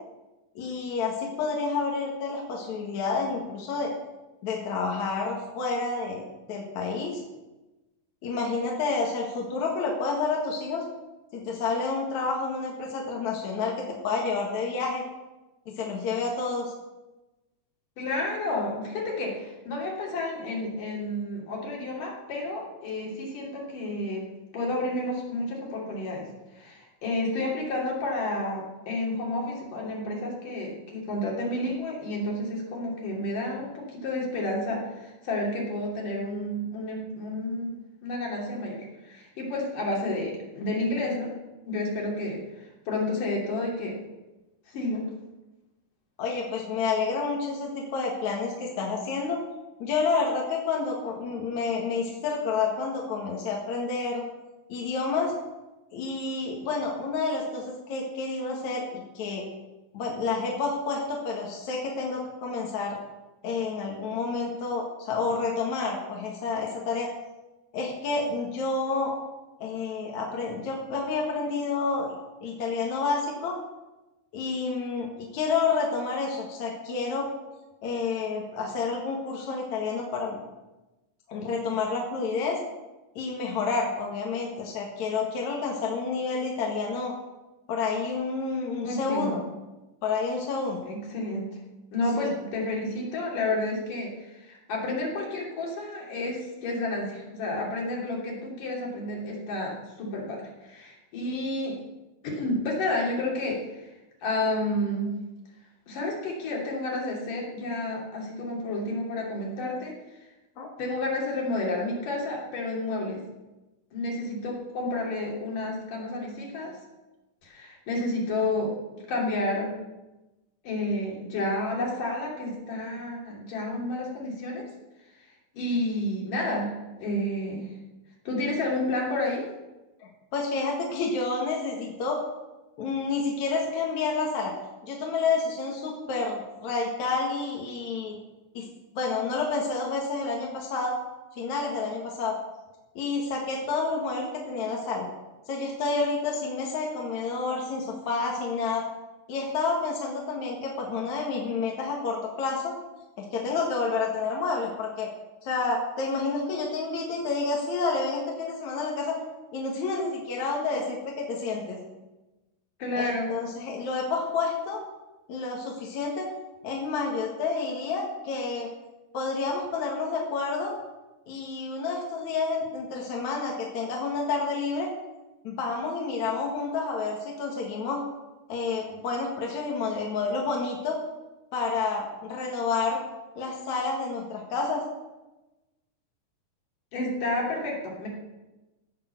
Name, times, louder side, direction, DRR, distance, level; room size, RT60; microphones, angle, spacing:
voice 1, 0.6-3.9 4.4-7.2 8.2-10.8 11.3-15.0 15.7-16.7 46.2-49.4 49.8-54.2 54.7-55.3 55.9-59.5 59.9-63.0 63.4-67.1 67.7-69.1 69.6-73.6 74.3-77.3 77.8-80.4 81.3-82.6 83.2-87.1 87.7-89.4 90.0-90.8 92.2-92.3 110.6-110.7 130.0-132.2 132.8-134.5 134.8-138.2 138.5-138.6 138.9-140.9 141.3-142.4 143.0-145.1 145.5-148.8 149.3-152.7 153.2-155.1 155.4-159.2 159.5-161.8 162.9-164.8 165.3-166.3 166.6-168.7 169.1-170.7 171.3-174.9 175.4-178.0 178.5-181.0 181.5-183.0 183.3-184.8, left 4 dB, 65° left, -1 dB, 3.0 m, -29 dB
voice 2, 18.0-24.2 24.5-26.3 26.5-41.3 41.7-44.0 44.7-45.0 88.8-89.4 90.9-91.5 91.9-101.8 102.2-103.9 104.2-105.1 105.9-109.9 110.8-113.2 113.9-116.8 117.4-118.7 119.1-119.7 120.6-124.7 125.5-127.7 128.3-129.5 162.8-163.3 186.9-188.1, left 2 dB, 85° left, -3 dB, 4.7 m, -30 dB
16.0 x 6.8 x 8.1 m, 1.0 s
omnidirectional pair, 3.6 m